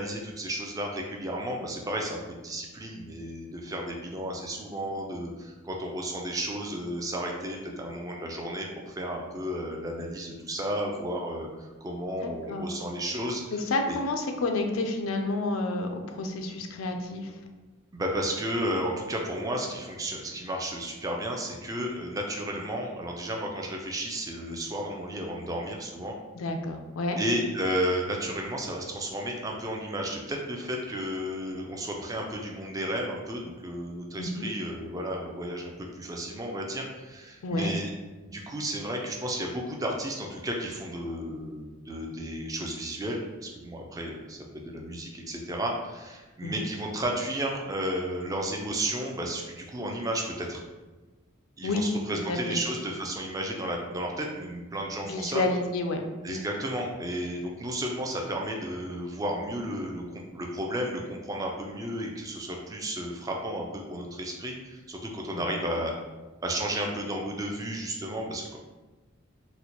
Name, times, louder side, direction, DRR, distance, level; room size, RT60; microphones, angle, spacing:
voice 1, 0.0-13.4 13.9-14.0 17.9-26.2 27.2-37.9 38.2-50.6 51.6-55.5 56.2-65.9 66.4-68.6, right 1 dB, 15° right, 0 dB, 0.4 m, -33 dB
voice 2, 12.2-12.7 13.5-17.3 26.4-27.2 34.2-34.5 37.4-37.7 46.4-46.6 51.6-51.8 52.3-52.6 55.0-56.0 56.3-56.4 65.3-65.4, left 2 dB, 80° left, 4 dB, 0.4 m, -30 dB
4.0 x 2.1 x 2.9 m, 1.2 s
head